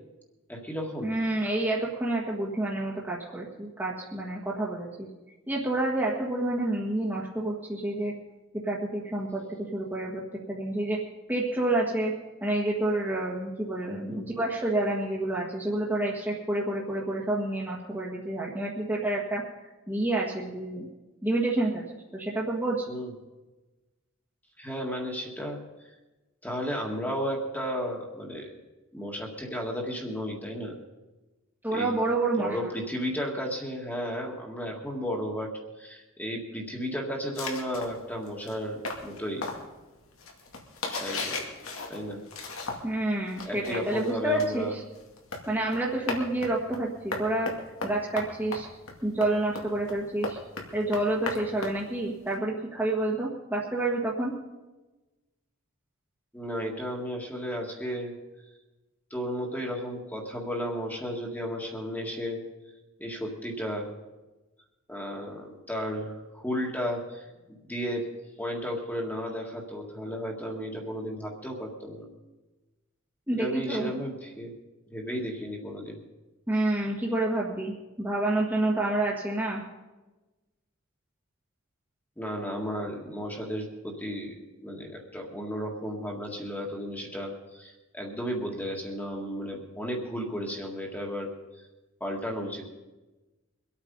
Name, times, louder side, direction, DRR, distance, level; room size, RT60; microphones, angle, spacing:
voice 1, 0.5-1.1 14.0-14.3 22.9-23.1 24.6-25.6 26.4-28.5 28.9-30.8 31.7-32.0 32.4-39.5 40.9-41.4 41.9-42.2 43.4-44.8 56.3-58.2 59.1-62.5 63.0-63.9 64.9-68.1 68.4-72.1 73.3-74.5 74.9-76.0 82.2-91.6 92.0-92.7, equal, 10° left, 0 dB, 1.8 m, -34 dB
voice 2, 1.0-5.1 5.5-8.1 8.6-11.0 11.3-12.1 12.4-19.4 19.9-20.9 21.2-22.9 31.6-32.7 42.8-44.8 45.5-47.5 47.8-48.7 49.0-50.4 50.7-54.3 73.3-73.9 76.5-79.6, right 2 dB, 10° right, -5 dB, 1.6 m, -29 dB
sound 1, 37.4-43.0 43.3-52.3, left 3 dB, 85° left, 2.4 m, -37 dB
24.0 x 8.8 x 5.4 m, 1.1 s
head